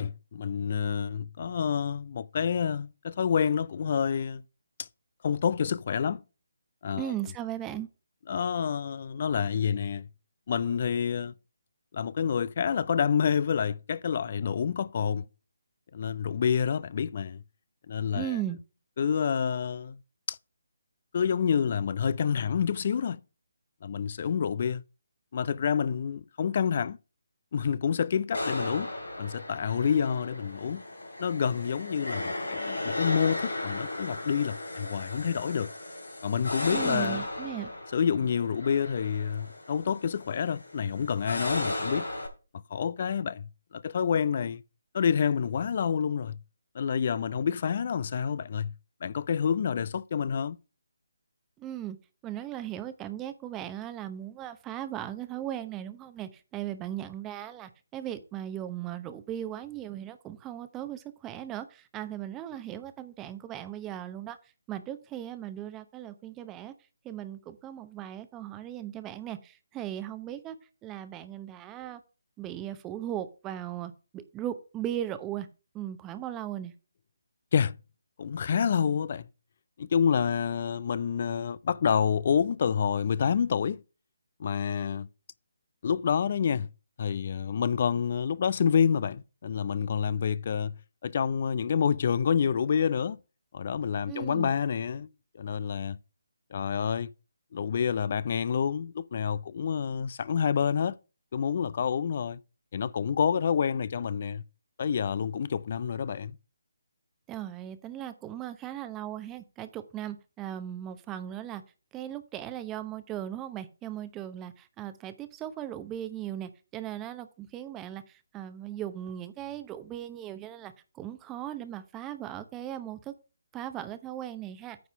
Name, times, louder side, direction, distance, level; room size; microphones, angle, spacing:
voice 1, 0.0-4.4 4.8-4.9 5.2-6.2 6.8-7.1 8.3-10.1 10.5-11.3 11.9-15.2 15.9-17.4 17.9-18.4 19.0-20.0 20.3-20.4 21.1-23.2 23.8-24.8 25.3-27.0 27.5-28.9 29.2-30.8 31.2-35.7 36.2-37.2 37.9-42.1 42.7-44.6 44.9-46.4 46.7-48.7 49.0-50.6 77.5-77.8 78.2-79.3 79.8-83.8 84.4-85.1 85.8-86.7 87.0-90.7 91.0-93.2 93.5-95.1 95.3-96.0 96.5-97.1 97.5-101.0 101.3-102.4 102.7-104.4 104.8-106.4, left 7 dB, 45° left, 0.4 m, -28 dB
voice 2, 6.9-7.9 18.1-18.6 36.7-37.7 51.6-52.0 52.2-64.4 64.7-66.7 67.0-70.6 70.8-72.0 72.4-75.5 75.7-76.7 94.1-94.5 107.3-111.6 111.9-123.1 123.5-124.8, right 11 dB, 15° right, 0.7 m, -37 dB
sound 1, 28.3-42.3, left 2 dB, 85° left, 2.7 m, -36 dB
9.3 x 4.1 x 6.7 m
figure-of-eight pair, 150°, 0 cm